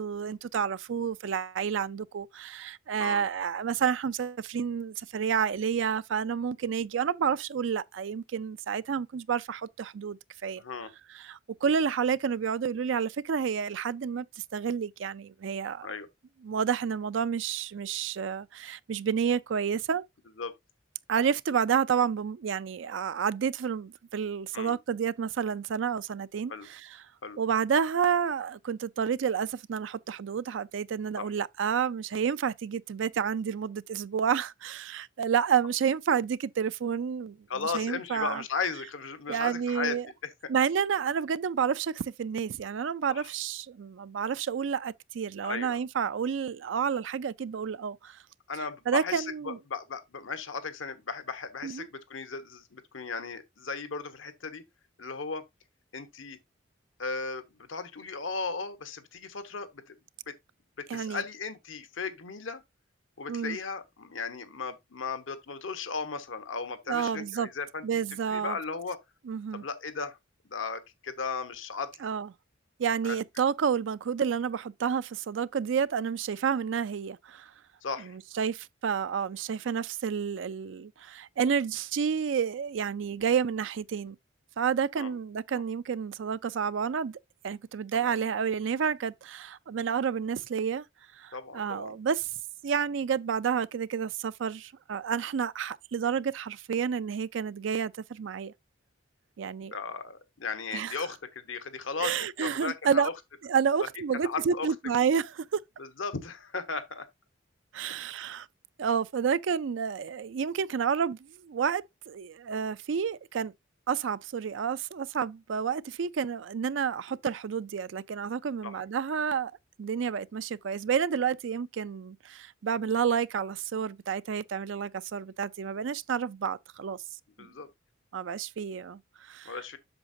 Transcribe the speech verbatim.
أنتم تعرفوه في العيلة عندكم، آآ مثلًا إحنا مسافرين سفرية عائلية، فأنا ممكن آجي وأنا ما باعرفش أقول لأ، يمكن ساعتها ما كنتش باعرف أحُط حدود كفاية، اهم. وكل اللي حواليّا كانوا بيقعدوا يقولوا لي: "على فكرة هي إلى حدٍ ما بتستغلِّك يعني، هي أيوه، واضح إن الموضوع مش مش مش بنيّة كويسة." بالضبط. عرفت بعدها طبعًا بم يعني ع عدّيت في ال في إمم، الصداقة ديّة مثلًا سَنة أو سنتين، حلو، حلو. وبعدها كنت اضطريت للأسف إن أنا أحُط حدود، ح ابتديت إن أنا آه، أقول لأ، مش هينفع تيجي تباتي عندي لمدة أسبوع، لأ، مش هينفع أدّيك التليفون، مش خلاص امشي بقى هينفع مش عايزِك مش مش عايزِك في يعني حياتي. مع إن أنا أنا بجد ما باعرفش أكسف الناس، يعني أنا ما صح، باعرفش ما باعرفش أقول لأ كتير، لو أنا أيوه. ينفع أقول آه على الحاجة أكيد باقول آه، أنا فده باحسِّك ب كان ب ب ب معلش هاقاطعِك ثانية، باح باح باحسِّك اهم، بتكوني ز ز بتكوني يعني زيي برضه في الحتّة دي، اللي هو أنتِ آآ بتقعدي تقولي آه، آه، بس بتيجي فترة بت بت يعني بتسألي أنتِ في جميلة إمم، وبتلاقيها يعني ما ما بت ما بتقولش آه مثلًا أو ما بتعملش آه اللي أنتِ عايزاه، بالضبط، فأنتِ بتبتدي بقى اللي بالضبط، هو طب اهم. لأ إيه ده؟ ده ك كده مش عدل. آه، يعني فاهم؟ الطاقة والمجهود اللي أنا باحطها في الصداقة ديّة أنا مش شايفاها منها هي، صح، مش شايفة آه، مش شايفة نفس ال الenergy يعني جاية من ناحيتين، فده آه، كان ده كان يمكن صداقة صعبة، وأنا د يعني كنت متضايقة طبعًا، عليها أوي، لإن هي فعلًا كانت من أقرب الناس ليّا، طبعًا، طبعًا. آه، بس يعني جات بعدها كده، كده السفر، أ إحنا ح لدرجة حرفيًا إن هي كانت جاية تسافر معايا، يعني آه، يعني دي أختِك دي خ دي خلاص دي أنتِ واخداها كأنها أنا أختِك، أنا أختي وأكيد ما كانت جاتش عارفة سافرت أختِك. معايا. بالضبط. آه، فده كان يمكن كان أقرب وقت آآ فيه كان أصعب sorry أص أصعب وقت فيه كان إن أنا أحُط الحدود ديّة، لكن أعتقد من صح، بعدها الدنيا بقت ماشية كويس، بقينا دلوقتي يمكن باعمل لها like على الصور بتاعتها، هي بتعمل لي like على الصور بتاعتي، ما بقيناش نعرف بعض خلاص، بالضبط. ما بقاش في ما بقاش في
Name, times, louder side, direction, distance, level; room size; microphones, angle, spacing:
voice 1, 0.0-10.6 11.1-15.9 16.4-20.0 21.1-27.0 27.4-38.4 39.3-40.1 40.5-48.2 48.9-49.6 51.6-51.9 60.9-61.2 63.3-63.6 66.9-67.5 67.8-68.6 69.3-69.6 72.0-72.3 72.8-77.5 78.0-84.2 84.6-87.2 87.4-90.9 91.2-92.3 92.6-98.5 99.4-99.7 100.7-100.9 102.0-103.1 103.4-105.6 107.7-108.5 108.8-113.5 113.9-119.5 119.8-127.0 128.1-129.6, right 7 dB, 75° right, 0.4 m, -30 dB
voice 2, 10.6-10.9 15.8-16.1 20.4-20.5 24.5-24.8 26.5-26.7 27.2-27.4 31.2-31.3 37.5-40.0 40.2-40.5 43.1-43.3 45.4-45.8 48.5-54.7 55.0-55.4 55.9-56.4 57.0-59.9 60.3-60.4 60.8-62.6 63.2-68.0 68.3-69.0 69.5-70.2 70.4-72.0 73.0-73.2 77.8-78.2 85.0-85.1 88.0-88.2 91.3-92.0 99.7-103.1 104.2-104.7 105.8-107.1 107.9-108.1 118.6-118.8 127.4-127.7 129.4-129.8, left 4 dB, 85° left, 1.0 m, -36 dB
8.0 x 6.4 x 2.6 m
head